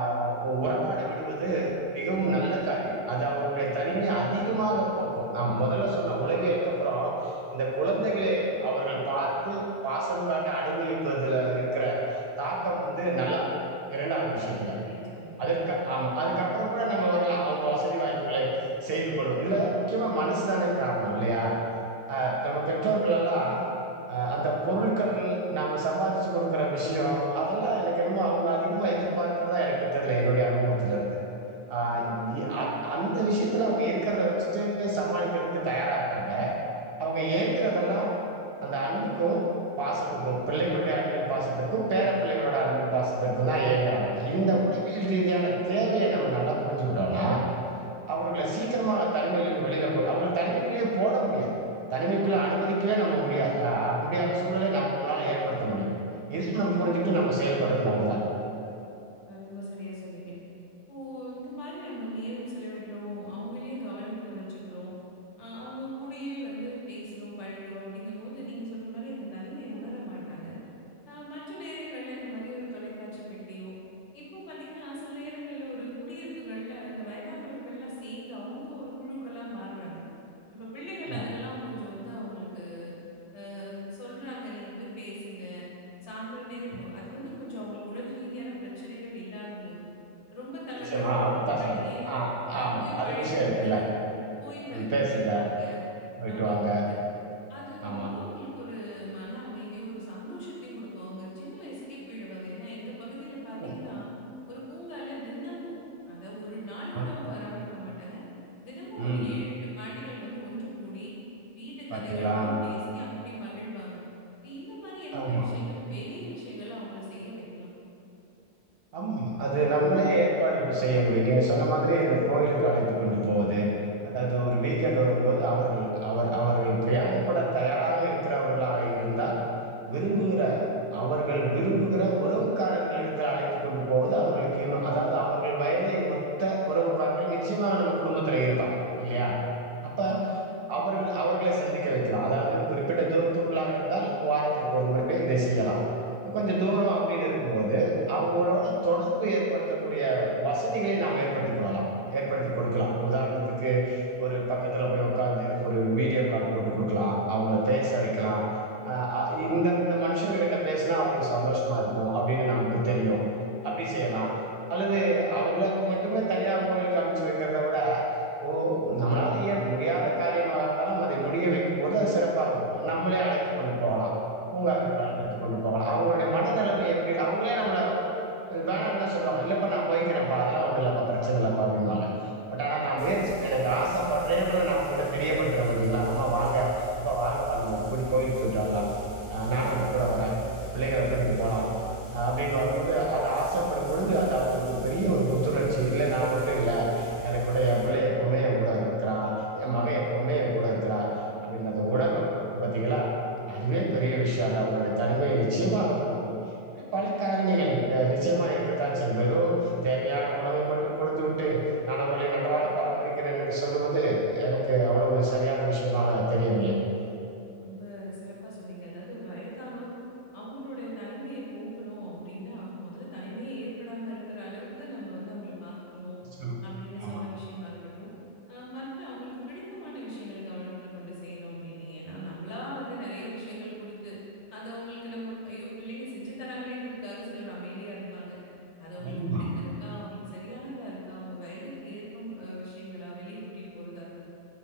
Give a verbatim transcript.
உரமாடுவது மிகவும் நல்ல காரியம். அது அவர்களுடைய தனிமையை அதிகமாக போக்கும். நான் முதல்ல சொன்ன உளவியலுக்கு அப்புறம், இந்த குழந்தைகளை அவர்கள் பார்த்து பாசம் காட்டி அனுபவிப்பதில இருக்கிற தாக்கம் வந்து நல்லா இரண்டாவது விஷயங்க. அதற்கு ஆமா. அதுக்கப்புறம் கூட நம்ம அவர்கள அவங்க வசதி வாய்ப்புகளை செய்து கொள்வது. இதுல முக்கியமா மனசு தானே காரணம் இல்லையா? அ நம்ம பெற்றோர்கள் எல்லாம் அ அந்த பொருட்கள் நாம சம்பாதிச்சு கொடுக்குற விஷயம், அதெல்லாம் எனக்கு என்னமோ அவங்க அதிகமா எதிர்பார்க்கிறதா எனக்கு தெரியல என்னுடைய அனுபவத்துல இருந்து. ஆ இ அ அந்த விஷயத்துல அவங்க இருக்கிறத வச்சுட்டு சமாளிக்கிறதுக்கு தயாரா இருக்காங்க. அவங்க ஏற்கிறதெல்லாம் அந்த அன்புக்கும், பாசத்துக்கும், பிள்ளைகளுடைய அன்பின் பாசத்துக்கும், பேர பிள்ளைகளோட அன்பின் பாசத்துக்கும் தான் ஏற்கிறாங்க. இந்த உளவியல் ரீதியான தேவையை நம்ம நல்லா புரிஞ்சுக்கிட்டோம்னா, அவங்கள சீக்கிரமா தனிமையிலிருந்து வெளியில போ அவங்கள தனிமைக்குள்ளேயே போட முடியாது. தனிமைக்குள்ள அனுமதிக்கவே நம்ம முடியாது. அ முடியாத சூழ்நிலை நம்மளால ஏற்படுத்த முடியும். இது நம்ம புரிஞ்சுட்டு நம்ம செயல்படுறது நல்லதுதான். அ ரொம்ப சரியா சொன்னீங்க. இப்போ இந்த மாரி நம்ம நேரம் செலவிடுறோம், அவங்களையும் கவனத்துல வச்சுக்கிறோம். அ அவங்க கூடயே வந்து பேசுறோம், பழகுறோம் அப்படிங்கும்போது நீங்க சொல்ற மாரி அந்த தனிமைய உணர மாட்டாங்க. அ மற்ற நேரங்கள்ல இந்த மாரி ஒரு தொலைக்காட்சி பெட்டியோ, இப்போ பார்த்தீங்கன்னா, சில நேரங்கள்ல ஒரு குடியிருப்புகள்ல இந்த வயதானவர்கள்லாம் சேர்ந்து அவங்க ஒரு குழுக்களா மாறுறாங்க. இப்ப பிள்ளைகள் ஆமா. அதுலலாம் கொஞ்சம் வந்து அவங்களுக்கு அ சொல்றாங்க, "நீங்க போய் பேசுங்க." சாயந்தரம் நேரம் அது வந்து கொஞ்சம் அவங்களுக்கு உடல் ரீதியான பிரச்சனைகள் இல்லாதபோது, ரொம்ப நிச்சயமா. தளர்வான அப்படித்தான் சொன்னேன். மனநிலையில ஆ அ ஆமா. போய் அது விஷயம் இருக்கு பழகும்போது, இல்ல. போய் ப ம் போயிட்டு பேசுங்க, வாங்க போயிட்டு வாங்க. அப்படிங்கும்போது, அது ஆமா. ரொம்ப அவங்களுக்கு ஒரு மன அமைதியும், ஒரு சந்தோஷத்தையும் குடுக்கும். அவங்க சின்ன வயசுக்கே போயிடுவாங்க. ஏன்னா எங்க பகுதியில ம். பார்த்தீங்கன்னா, ஒரு பூங்கால தினமும் அதாவது ஒரு நாள் கூட அவங்க வராம இருக்க மாட்டாங்க. தினமும் ஒரு ம். ஏழு, எட்டு பாட்டிகள் வந்து ஒன்று கூடி, வீட்டு பார்த்தீங்களா? கதைகள்லாம் பேசி அப்படி மகிழ்வாங்க. இந்த மாரி என்னென்ன ஆமா. விஷயங்கள், பெரிய விஷயங்கள் அவங்கள செய்ய வைக்கலாம்? ஆமாமா. அது நம்மளே ஏற்பாடு செய்ய முடியும். நீங்க சொன்ன மாதிரி இந்த கோயிலுக்கு அழைத்துக் கொண்டு போவது, அதாவது ஒரு வீக்கெண்ட் வரும்போது அவர்கள் அவர் அவர்கள் பிரயாணப்பட தயாராக இருக்கிறவர்களாக இருந்தால், விரும்புகிற அவர்கள் விரும்புகிற உறவுக்காரர்களிடத்தில் அழைத்துக் கொண்டு போவது அவர்களுக்கு இன்னும் அதாவது அவர்கள் வயதை ஒத்த உறவுக்காரர்கள் நிச்சயமாக நம்ம குடும்பத்தில இருப்பாங்க. இல்லையா? அப்ப அவர்கள் அவர்களை சந்திக்க வைக்கலாம். அதாவது குறிப்பிட்ட தூரத்துக்குள்ளாக இருந்தால் வாரத்திற்கு ஒரு முறை போய் இதை செய்யலாம். கொஞ்சம் தூரம் அப்படின்னு இருக்கும்போது, அவங்களோட தொடர்பு ஏற்படுத்தக்கூடிய வசதிகளை நாம் ஏற்படுத்திக் கொள்ளலாம். ஏற்படுத்திக் கொடுக்கலாம். உதாரணத்துக்கு ஒரு பக்கத்துல போய் உட்கார்ந்து ஒரு வீடியோ கால் போட்டு குடுக்கலாம். அவங்கள பேச வைக்கலாம். அ அ இந்த இந்த மனுஷங்ககிட்ட பேசினா அவங்களுக்கு சந்தோஷமா இருக்கும் அப்படின்னு நமக்கு தெரியும். அப்படி செய்யலாம். அல்லது அவங்கள மட்டுமே தனியா கோயிலுக்கு அனுப்பிச்சு வைக்கிறத விட, ஓ நம்மளால ஏன் முடியாத காரியமாக இருந்தாலும் அதை முடிய வைக்கும்போது அது சிறப்பாக இருக்கும். நம்மளே அழைத்துக் கொண்டு போகலாம். பூங்காவுக்கு அழைத்துக் கொண்டு போகலாம். அவங்களுடைய மனநிலைமை எப்படி அவங்களே நம்மள வேணான்னு தான் சொல்லுவாங்க. இல்லப்பா நான் போய்க்கிறேன்ப்பா. அதெல்லாம் ஒண்ணும் இல்லப்பா. பிரச்சனை இல்லப்பா அப்படிம்பாங்க. பட் ஆனா நான் முயற்சி எனக்கு ஆசைப்படுறேன்றத நான் அவங்ககிட்ட தெரியப்படுத்துறேன் பார்த்தீங்களா? அம்மா வாங்க, அப்பா வாங்கப்பா நம்ம கூடி கோயிலுக்கு போயிட்டு வரலாம். அ நானும் உங்க கூட வரேன். பிள்ளைகள கூட்டிட்டு போலாம். அ அப்படின்னு வரும்போது அது ஆசைப்படும் பொழுது அது அவங்களுக்கு பெரிய ஒரு புத்துணர்ச்சி. இல்ல நான் மட்டும் இல்ல. எனக்கு கூட என் பிள்ளை எப்பவுமே என் கூட இருக்கிறான். என் மகன் எப்பவுமே என் கூட இருக்கிறான். அப்படின்னு அந்த உணர்வு பார்த்தீங்களா? அதுவே பெரிய விஷயம். அது அவங்களுடைய தனிமையை நிச்சயமா இப்படி பல காரணிகள் அ நிச்சயமா இருக்கத்தான் செய்யும். வெறும் தேவையான உணவை மட்டும் கொடுத்துவிட்டு, நான் அவர்களை நன்றாக பராமரிக்கிறேன் என்று சொல்லுவது எனக்கு அவ்வளவு சரியான விஷயமாக தெரியவில்லை. ரொம்ப சிறப்பா சொன்னீங்க. அதாவது வயதானோர் அவங்களுடைய தனிமைய போக்கணும் அப்டின்னா, முதல்ல தனிமையே ஏற்படாம இருக்கிற அளவுக்கு நம்ம வந்து அவங்கள பார்த்துக்கணும் நிச்சயமா. அப்படின்னு ஆமா. சொன்ன விஷயமா இருக்கட்டும். அ மற்ற அவங்களுக்கு பிடித்தமான விஷயங்கள கவனத்துல கொண்டு செய்யணும் அப்டின்னீங்க. ஏன்னா நம்மளா வந்து நெறைய விஷயங்கள் குடுத்து, அது அவங்களுக்கு நம்ம ஐயோ! பிள்ளைங்க செஞ்சு தராங்களேன்றதுக்காக சிலர் அமைதியா இருப்பாங்க. அது அவங்களுக்கு ஆமா. பிடித்திருக்கா? அவங்களுக்கு சரியானதா இருக்கா? அவங்க வயதுக்கு ஏற்ப அ விஷயங்களா? வெளிய கூட்டிட்டு போறதா இருக்கட்டும்.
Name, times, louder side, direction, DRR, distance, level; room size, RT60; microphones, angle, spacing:
voice 1, 0.0-12.0 12.4-13.5 13.9-14.8 15.4-18.5 18.8-21.6 22.1-23.7 24.1-31.0 31.7-36.5 37.0-38.1 38.6-39.5 39.8-47.4 48.1-51.5 51.9-55.9 56.3-58.2 81.1-81.2 90.9-93.8 94.7-95.4 96.2-96.9 97.8-98.1 103.5-103.7 106.9-107.1 109.0-109.3 111.9-112.6 115.1-115.5 118.9-123.7 124.0-129.4 129.9-130.7 130.9-139.4 139.8-140.2 140.7-145.8 146.3-151.8 152.1-158.5 158.8-163.2 163.6-164.3 164.7-168.0 168.4-174.1 174.5-178.1 178.5-182.1 182.5-188.9 189.3-190.3 190.7-191.7 192.1-203.1 203.5-206.3 206.7-216.7 226.4-226.6 227.0-227.2 239.0-239.5, right 2 dB, 65° right, -2 dB, 0.7 m, -26 dB
voice 2, 3.9-4.4 14.7-15.5 32.0-32.4 56.7-57.2 59.3-60.3 60.9-64.9 65.4-70.6 71.1-73.7 74.1-80.0 80.5-82.9 83.3-85.7 86.0-89.8 90.3-92.1 92.5-93.9 94.4-95.8 96.3-96.9 97.5-104.1 104.5-105.7 106.1-108.2 108.6-111.1 111.5-114.0 114.4-117.7 140.0-140.5 212.6-213.0 217.6-219.9 220.3-226.2 226.6-228.1 228.5-234.2 234.5-238.4 238.8-244.0, equal, 75° left, -5 dB, 1.2 m, -39 dB
Frying (food), 183.0-197.9, right 1 dB, 15° left, 1.0 m, -43 dB
6.1 x 2.2 x 3.5 m, 2.9 s
omnidirectional pair, 1.2 m